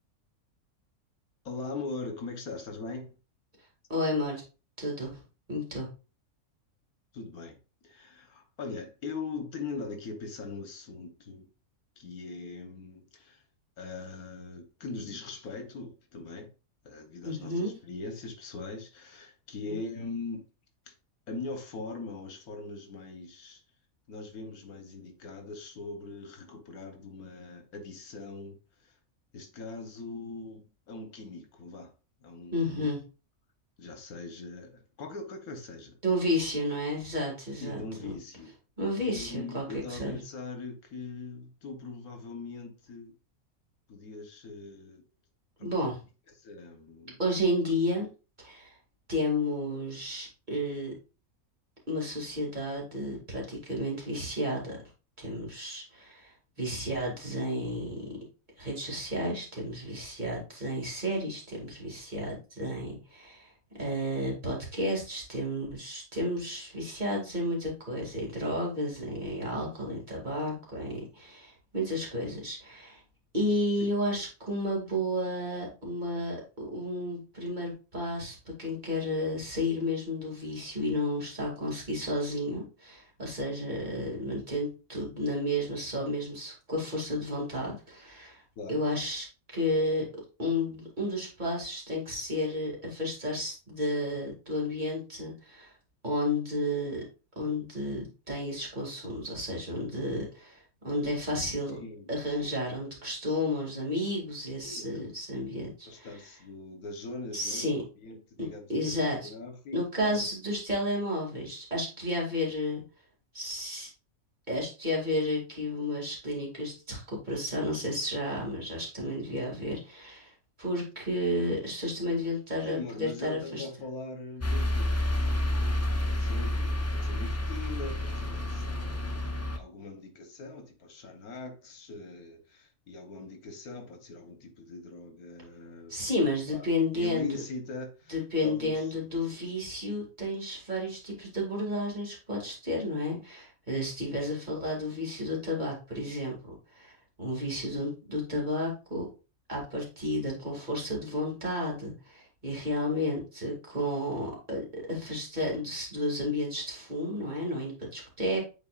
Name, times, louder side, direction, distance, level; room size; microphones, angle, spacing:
voice 1, 1.4-3.2 7.1-7.6 7.8-11.5 12.0-13.4 13.8-16.5 16.8-20.5 20.9-21.0 21.3-23.6 24.1-28.9 29.3-31.9 32.2-32.9 33.8-35.9 36.4-36.5 37.6-38.5 39.0-43.2 43.9-45.0 45.6-45.7 46.4-47.2 73.8-73.9 88.6-89.0 101.7-102.1 102.4-102.7 104.6-105.0 105.9-109.8 110.0-110.3 122.6-136.0 136.5-136.7 136.9-138.9, left 3 dB, 80° left, 1.6 m, -41 dB
voice 2, 3.9-4.4 4.8-5.2 5.5-5.9 17.2-17.7 19.7-19.8 32.5-33.0 36.0-38.1 38.8-39.6 39.9-40.2 45.6-46.0 47.2-48.1 48.4-48.7 49.1-50.9 51.9-54.8 55.2-56.3 56.6-58.1 58.6-63.5 63.8-73.0 73.3-88.4 88.7-89.3 89.5-90.0 90.4-95.7 96.0-97.0 97.4-100.6 100.8-101.8 102.1-106.1 107.3-107.8 108.4-109.3 109.7-112.8 113.3-113.9 114.5-120.3 120.6-123.6 135.9-137.4 138.1-146.4 146.8-146.9 147.2-149.1 149.5-158.4, left 1 dB, 30° right, 2.5 m, -32 dB
sound 1, 124.4-129.6, left 1 dB, 20° left, 0.4 m, -29 dB
9.5 x 4.0 x 2.4 m
omnidirectional pair, 1.5 m